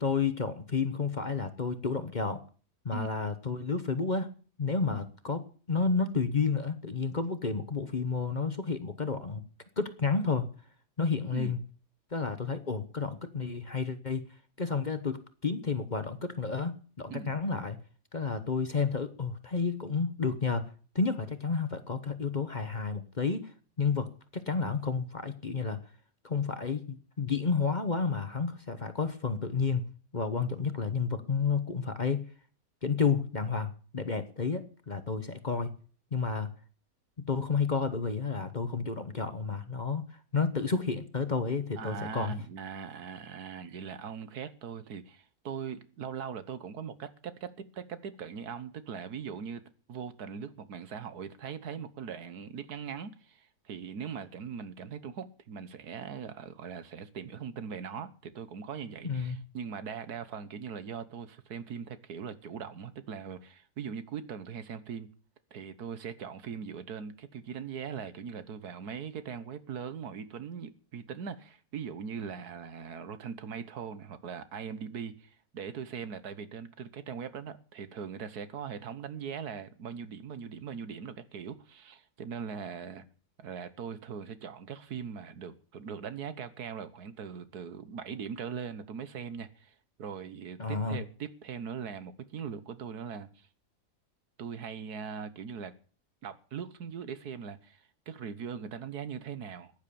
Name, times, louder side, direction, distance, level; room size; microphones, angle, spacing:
voice 1, 0.0-2.4 2.8-4.3 4.6-9.4 9.8-10.5 11.0-11.6 12.1-14.3 14.6-17.8 18.1-25.8 26.2-32.3 32.8-35.7 36.1-36.5 37.3-42.4 59.0-59.4 90.6-91.0, left 5 dB, 30° left, 1.1 m, -31 dB
voice 2, 41.8-49.6 49.9-65.1 65.5-83.0 83.4-93.5 94.4-95.7 96.2-99.7, right 7 dB, 80° right, 1.7 m, -40 dB
15.5 x 10.5 x 7.0 m
omnidirectional pair, 1.7 m